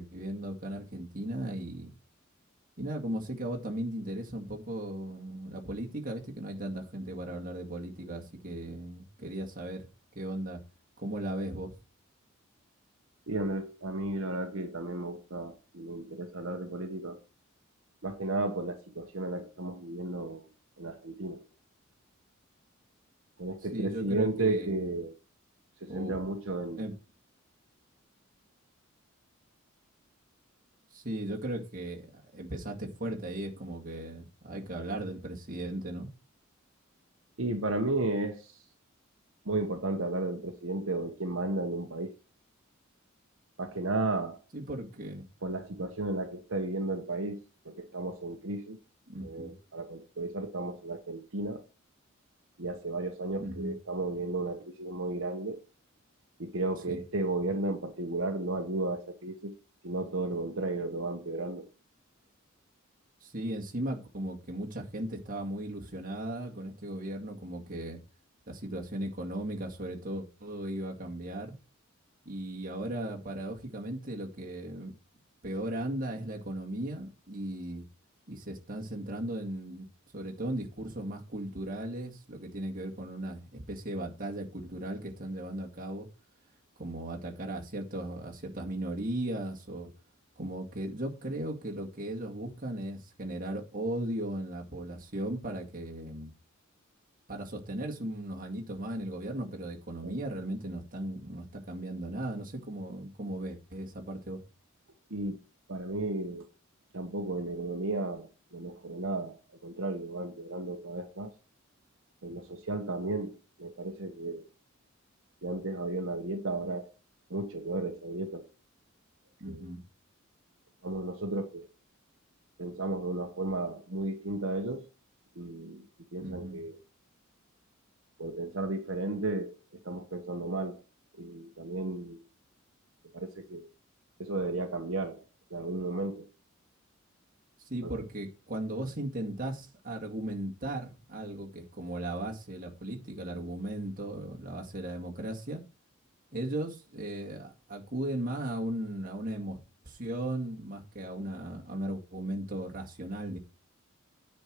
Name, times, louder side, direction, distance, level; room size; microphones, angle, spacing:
voice 1, 0.0-1.9 2.8-9.9 10.1-10.6 11.0-11.7 23.7-24.9 25.9-26.2 26.8-26.9 30.9-36.1 44.5-45.3 49.1-49.6 53.4-53.8 56.9-57.0 63.2-68.0 68.5-71.6 72.3-74.9 75.4-77.9 78.3-79.9 80.1-86.1 86.8-89.9 90.4-96.3 97.3-104.4 119.4-119.8 126.2-126.6 137.7-145.6 146.3-149.6 149.9-153.4, right 1 dB, 40° right, 2.1 m, -37 dB
voice 2, 13.3-17.2 18.0-20.5 20.8-21.5 23.4-25.1 25.8-26.9 37.4-38.6 39.4-42.1 43.6-44.4 45.4-47.4 47.6-48.8 49.2-51.6 52.6-55.6 56.4-59.5 59.8-61.7 100.0-100.1 105.1-105.4 105.7-106.5 106.9-111.3 112.2-114.5 115.4-116.9 117.3-118.5 119.5-119.6 120.8-121.7 122.6-124.9 125.3-125.8 126.1-126.8 128.2-129.6 129.8-130.8 131.2-132.2 133.1-133.7 134.2-135.2 135.5-136.3 137.8-137.9, right 2 dB, 70° right, 1.3 m, -34 dB
9.8 x 4.6 x 7.6 m
head